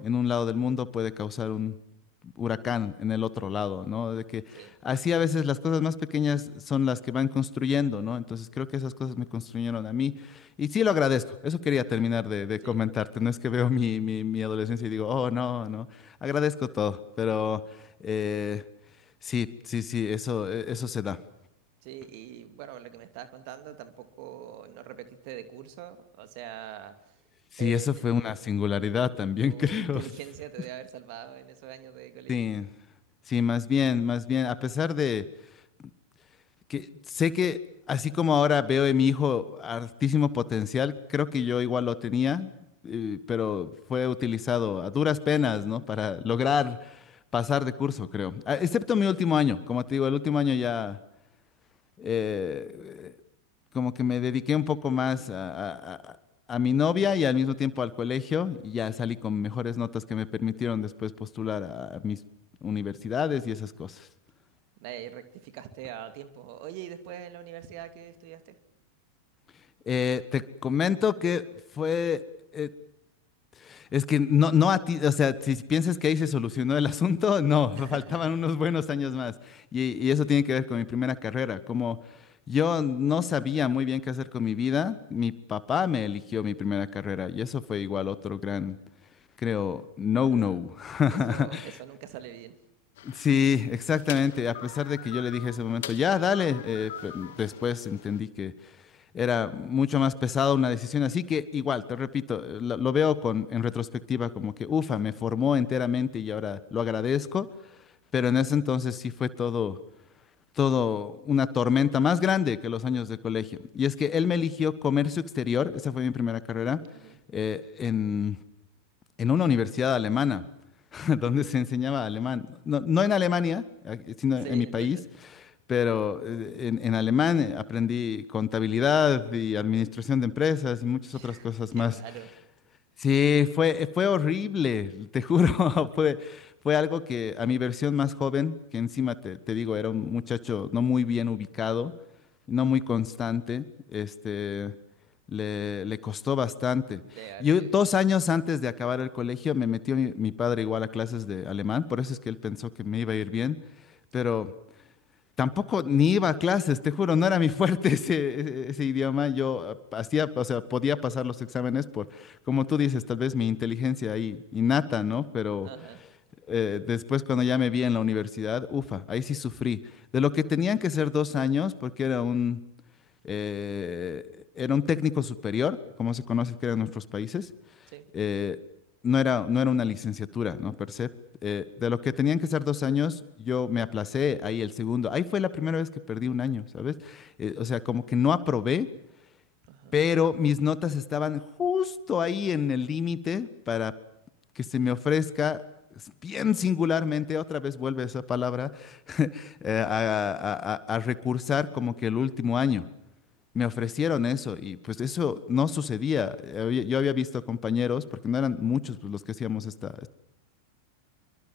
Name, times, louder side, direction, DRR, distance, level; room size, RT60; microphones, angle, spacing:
voice 1, 0.0-1.8 2.4-17.6 18.0-18.6 19.2-21.2 27.5-30.0 32.3-32.7 33.3-35.2 36.7-37.6 37.9-42.5 42.8-46.8 47.3-51.0 52.0-53.1 53.7-56.2 56.5-62.2 62.6-64.1 69.9-71.4 71.8-72.2 72.5-72.7 73.6-82.0 82.5-88.7 89.4-91.7 93.0-98.5 99.1-107.5 108.1-109.8 110.6-116.8 117.3-118.4 119.2-120.4 120.9-125.0 125.4-131.9 133.0-141.9 142.5-143.6 143.9-144.7 145.3-147.0 147.4-153.6 154.1-154.5 155.4-165.7 166.5-169.8 170.1-172.6 173.2-177.5 178.1-178.6 179.0-181.1 181.4-188.9 189.9-193.9 194.6-195.6 196.2-202.8 203.5-210.1, left 7 dB, 25° left, 15 dB, 1.3 m, -27 dB
voice 2, 21.8-27.1 27.6-28.2 29.4-32.3 46.4-46.7 64.8-68.5 77.7-78.3 90.2-90.6 91.1-92.5 116.9-117.2 124.3-125.0 131.1-132.3 147.0-147.7 165.6-166.0 177.9-178.1 189.7-190.0, right 11 dB, 45° right, 10 dB, 2.9 m, -43 dB
sound 1, 93.0-98.2, left 11 dB, 55° left, 2.0 m, -42 dB
27.0 x 24.0 x 7.5 m, 0.83 s
figure-of-eight pair, 90°, 0 cm